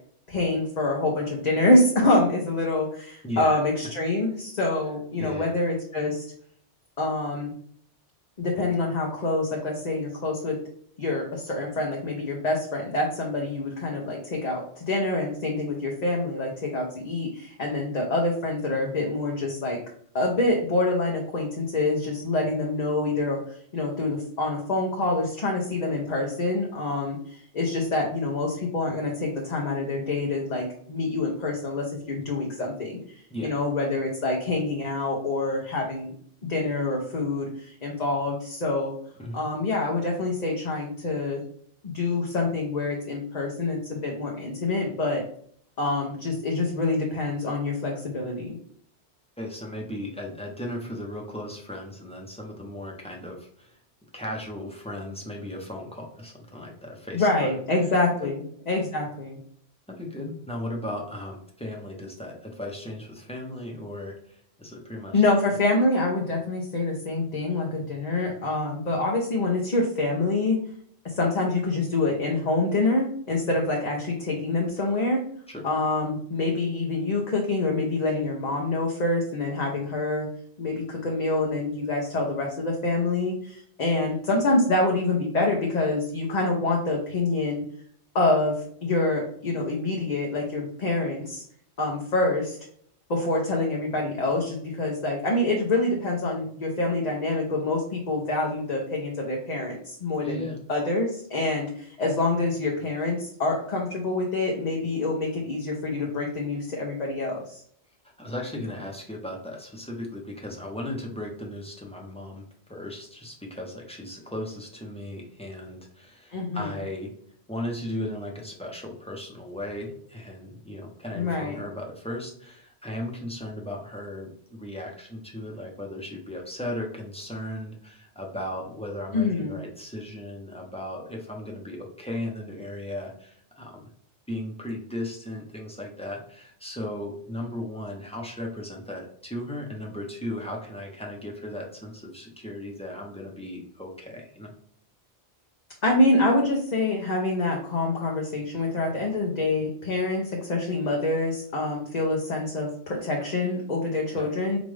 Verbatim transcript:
paying for a whole bunch of dinners, um, is a little, Yeah. um, extreme. So, you know, Yeah. whether it's just, um, depending on how close, like, let's say you're close with your a certain friend, like maybe your best friend, that's somebody you would kind of like take out to dinner, and same thing with your family, like take out to eat. And then the other friends that are a bit more just like a bit borderline acquaintances, just letting them know either, you know, through the on a phone call or just trying to see them in person. Um, it's just that, you know, most people aren't gonna take the time out of their day to like meet you in person unless if you're doing something, you Yeah. know, whether it's like hanging out or having dinner or food involved. So, Mhm. um, yeah, I would definitely say trying to do something where it's in person, it's a bit more intimate, but um, just it just really depends on your flexibility. Okay, so maybe a, a dinner for the real close friends, and then some of the more kind of casual friends, maybe a phone call or something like that, Right, FaceTime. exactly, exactly. That'd be good. Now, what about um, family? Does that advice change with family, or is it pretty much the No, for same? family, I would definitely say the same thing, like a dinner. Um, but obviously, when it's your family, sometimes you could just do an in-home dinner instead of like actually taking them somewhere. Sure. Um, maybe even you cooking, or maybe letting your mom know first, and then having her maybe cook a meal, and then you guys tell the rest of the family. And sometimes that would even be better because you kind of want the opinion of your, you know, immediate, like your parents, um, first before telling everybody else, just because like I mean it really depends on your family dynamic, but most people value the opinions of their parents more Yeah, yeah. than others. And as long as your parents are comfortable with it, maybe it'll make it easier for you to break the news to everybody else. I was actually going to ask you about that specifically because I wanted to break the news to my mom first, just because like she's the closest to me, and Mhm. I wanted to do it in like a special personal way and, you know, kind of inform Right. her about it first. I am concerned about her reaction to it, like whether she'd be upset or concerned about whether I'm making the Mhm. right decision, about if I'm going to be okay in the new area, um, being pretty distant, things like that. So, number one, how should I present that to her? And number two, how can I kind of give her that sense of security that I'm going to be okay, you know? I mean, I would just say having that calm conversation with her. At the end of the day, parents, especially mothers, um, feel a sense of protection over their Yeah. children.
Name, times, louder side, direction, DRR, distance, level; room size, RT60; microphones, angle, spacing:
voice 1, 0.3-6.2 7.0-7.5 8.4-10.6 11.0-19.8 20.1-23.4 23.7-36.1 36.5-38.9 39.3-41.4 41.8-45.2 45.8-48.6 57.1-59.4 65.1-70.6 71.0-75.2 75.6-80.3 80.6-87.6 88.1-91.4 91.8-92.6 93.1-107.6 116.3-116.7 121.1-121.6 129.1-129.6 145.8-154.6, left 2 dB, 45° left, -1 dB, 0.8 m, -26 dB
voice 2, 3.2-3.6 5.2-5.5 33.3-33.5 39.2-39.4 49.4-53.8 54.1-57.5 58.2-58.3 59.9-65.2 75.5-75.6 100.2-100.6 108.0-117.1 117.5-133.9 134.3-144.5 154.1-154.2, left 1 dB, 5° left, -1 dB, 0.8 m, -36 dB
4.9 x 2.5 x 3.3 m, 0.63 s
omnidirectional pair, 1.1 m